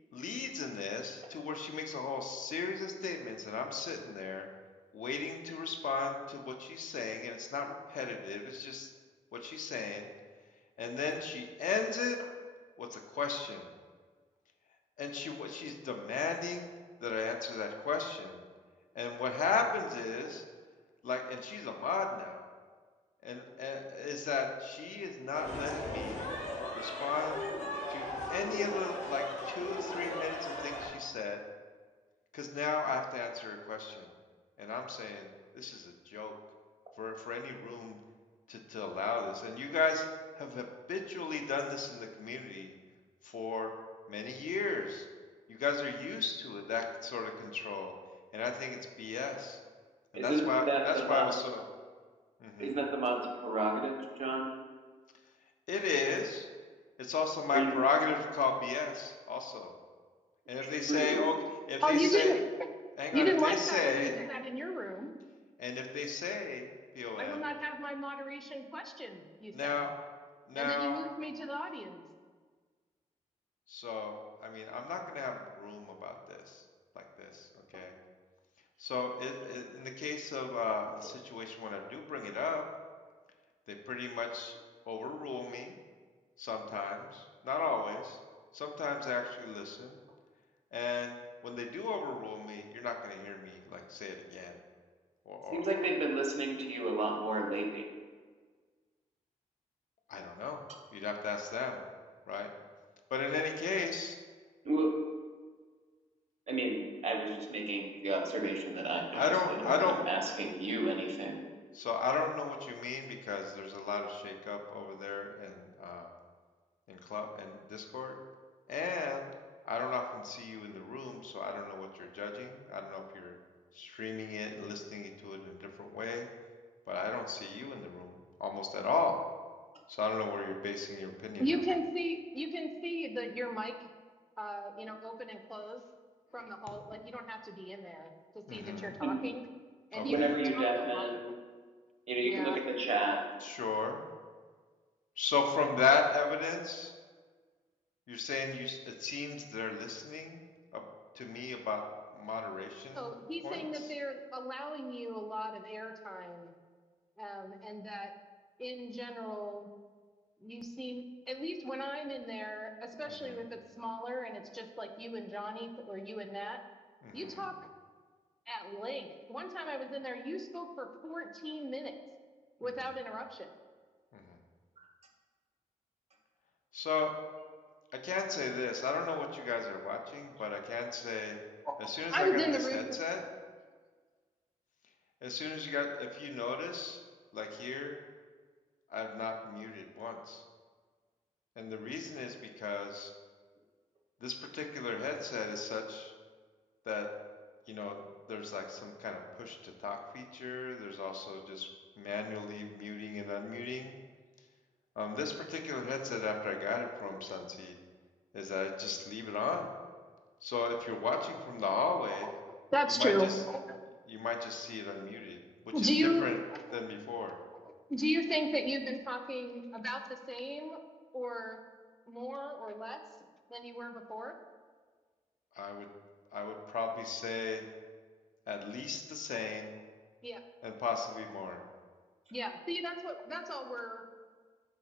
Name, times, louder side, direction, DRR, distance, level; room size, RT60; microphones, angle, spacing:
voice 1, 0.1-4.5 4.9-8.9 9.3-10.1 10.8-12.2 12.8-13.7 15.0-16.7 17.0-18.4 18.9-20.4 21.0-22.5 23.2-26.2 26.7-27.4 27.9-31.4 32.3-34.1 34.6-35.3 35.5-36.3 37.0-38.0 38.5-40.1 40.4-42.7 43.2-43.7 44.1-45.1 45.5-47.9 48.3-49.6 50.1-51.6 52.4-52.8 55.7-56.5 57.0-59.7 60.5-62.3 63.0-64.1 65.6-67.4 69.5-69.9 70.5-71.0 73.7-76.6 77.0-77.9 78.8-82.6 83.9-84.6 84.9-85.7 86.4-88.2 88.5-90.0 90.7-91.2 91.4-94.6 95.3-95.9 100.1-100.6 100.9-101.8 102.3-102.5 103.1-104.2 109.1-110.0 111.7-116.1 116.9-118.1 118.7-119.3 119.7-123.4 123.7-126.3 126.9-129.2 129.9-131.7 138.5-139.0 139.9-140.4 143.4-144.0 145.2-146.9 148.1-150.4 150.7-150.8 151.2-151.8 152.1-153.1 153.4-153.9 163.1-163.4 167.0-167.5 172.6-172.9 174.1-174.4 176.7-177.1 178.0-181.4 181.8-183.2 185.2-187.0 187.3-188.0 188.9-190.4 191.6-193.1 194.2-196.1 196.9-197.1 197.7-198.0 198.3-201.7 202.0-204.0 205.0-207.7 208.3-209.7 210.4-212.3 212.9-213.4 214.1-215.4 215.6-216.4 216.7-217.4 225.6-225.9 226.3-227.6 228.5-229.8 230.6-231.6, left 5 dB, 85° left, 5 dB, 0.4 m, -36 dB
Bristol Riots Shouting and Swearing, 25.3-30.9, left 1 dB, 65° left, 0.7 m, -38 dB
voice 2, 50.1-51.3 52.6-54.5 57.5-57.7 60.8-61.3 95.5-97.8 104.6-104.9 106.5-111.4 139.0-139.2 140.0-141.3 142.1-143.2, right 2 dB, 55° right, 2 dB, 0.6 m, -33 dB
voice 3, 61.8-62.4 63.1-65.1 67.2-69.8 70.6-72.0 131.4-133.9 134.4-135.8 136.3-139.4 139.9-140.2 140.5-141.1 142.2-142.6 152.9-156.5 157.2-158.1 158.6-159.7 160.4-166.6 167.1-167.5 168.5-171.9 172.6-173.5 181.6-182.9 212.2-213.8 215.7-216.2 216.5-216.8 217.9-220.8 221.1-221.6 222.1-223.0 223.5-224.3 230.2-230.4 232.3-234.0, equal, ahead, 4 dB, 0.3 m, -36 dB
3.9 x 2.4 x 4.1 m, 1.5 s
wide cardioid pair, 100°, 13 cm